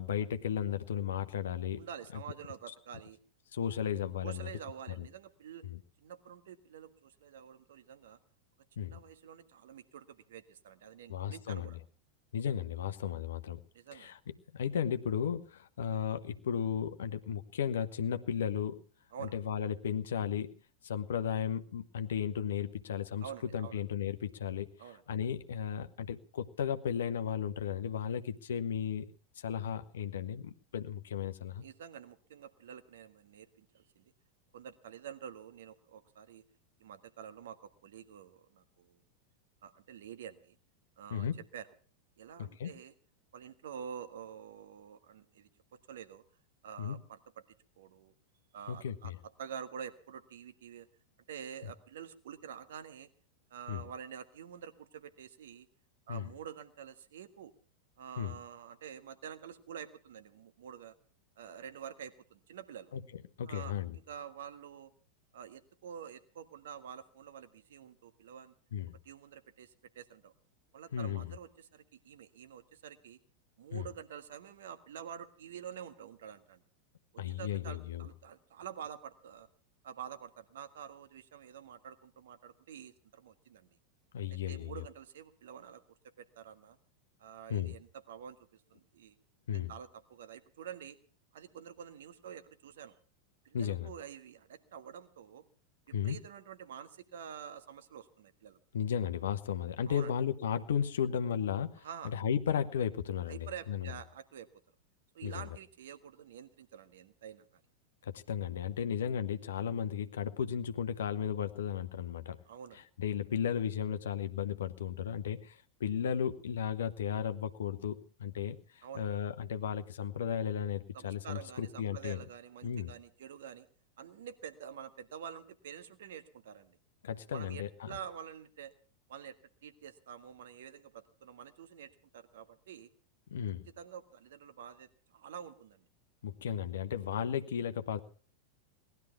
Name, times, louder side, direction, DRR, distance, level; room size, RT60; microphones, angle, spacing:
voice 1, 0.0-1.8 3.5-4.5 5.0-5.1 5.6-5.8 8.8-9.0 11.1-11.7 12.3-13.6 13.9-14.2 14.5-18.8 19.2-20.6 20.8-23.3 23.5-24.7 25.1-29.1 29.4-31.6 41.1-41.3 42.4-42.7 46.8-47.0 48.7-49.2 53.7-53.8 56.1-56.3 58.2-58.3 63.4-64.0 68.7-68.9 70.9-71.3 73.7-73.8 77.2-78.1 84.1-84.8 87.5-87.7 89.5-89.7 93.5-93.9 95.9-96.2 98.7-103.9 105.2-105.5 108.0-112.4 113.0-122.2 122.6-122.9 127.0-128.0 133.3-133.7 136.2-138.0, left 8 dB, 65° left, 10 dB, 1.0 m, -35 dB
voice 2, 1.5-3.2 4.2-5.6 6.0-8.2 8.9-11.8 13.7-14.2 19.1-19.3 23.2-23.8 24.8-25.0 31.6-34.1 34.5-36.4 36.8-39.0 39.6-40.6 41.0-41.3 41.5-41.7 42.2-42.9 43.3-46.2 46.6-47.2 47.8-48.1 48.5-49.1 49.4-50.9 51.3-53.1 53.5-55.7 56.1-57.5 58.0-60.9 61.4-62.9 63.4-64.9 65.3-68.5 69.0-70.3 70.7-73.2 73.6-76.6 77.3-79.5 79.8-83.7 84.5-86.8 87.2-89.1 89.5-91.0 91.3-93.0 93.4-95.4 96.0-98.6 99.9-100.1 101.8-102.1 103.3-104.6 105.1-107.6 112.4-112.8 118.8-119.1 120.9-123.7 124.0-126.8 127.3-128.7 129.1-132.9 133.8-135.9, right 8 dB, 60° right, 10 dB, 1.5 m, -48 dB
19.0 x 12.0 x 6.0 m, 0.43 s
figure-of-eight pair, 90°, 0 cm